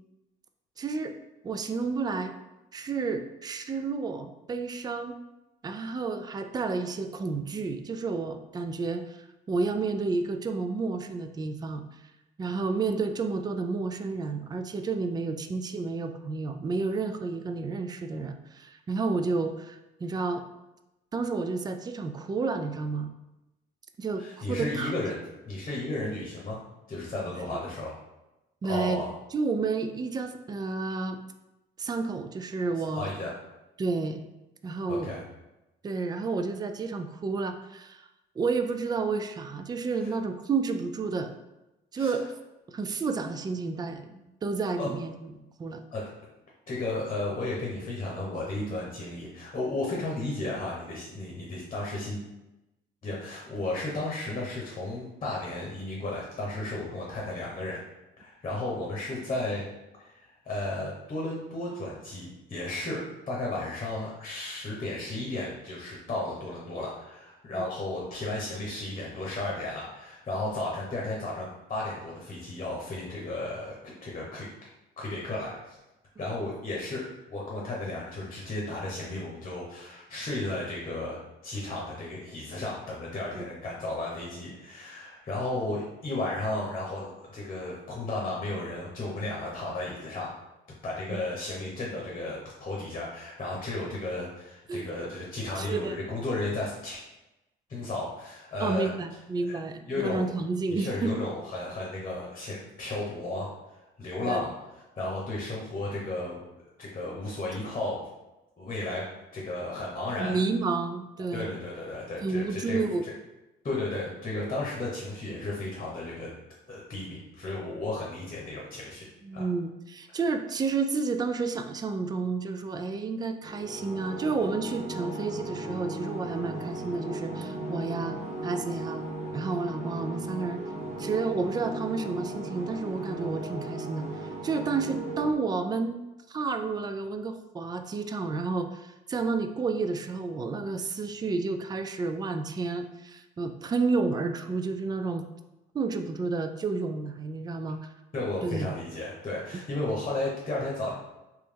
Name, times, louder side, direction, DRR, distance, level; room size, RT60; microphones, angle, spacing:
voice 1, 0.8-1.1 1.4-2.3 2.7-5.2 5.6-11.9 12.4-20.4 21.1-23.1 24.0-24.9 27.5-27.6 28.6-29.0 29.3-31.2 31.8-33.1 33.8-34.3 34.6-35.1 35.8-38.1 38.4-41.3 41.9-42.2 42.7-45.8 67.6-67.7 76.2-76.3 83.3-83.4 91.1-91.2 94.7-94.9 95.6-96.0 98.6-101.1 104.3-104.4 110.2-111.6 112.2-113.0 119.2-128.2 128.4-129.1 129.3-130.6 131.0-136.0 136.3-145.2 145.7-147.9 148.4-148.7, right 4 dB, 20° right, 7 dB, 0.3 m, -31 dB
voice 2, 24.2-25.2 25.4-26.6 26.9-27.9 28.6-29.1 32.9-33.3 34.9-35.2 41.9-42.1 44.8-44.9 45.9-46.0 46.7-52.2 53.0-57.8 58.2-59.6 60.0-63.0 63.3-74.5 75.0-75.8 76.2-77.0 77.3-90.3 90.8-97.0 97.7-98.9 99.9-100.3 100.7-104.5 105.0-108.0 108.6-109.0 109.3-110.4 111.3-113.1 113.6-116.3 116.7-119.4 148.1-150.9, left 2 dB, 35° left, -4 dB, 1.1 m, -34 dB
sound 1, 123.4-135.3, right 2 dB, 40° right, 1.0 m, -36 dB
3.2 x 3.0 x 3.4 m, 0.99 s
cardioid pair, 90°, 18 cm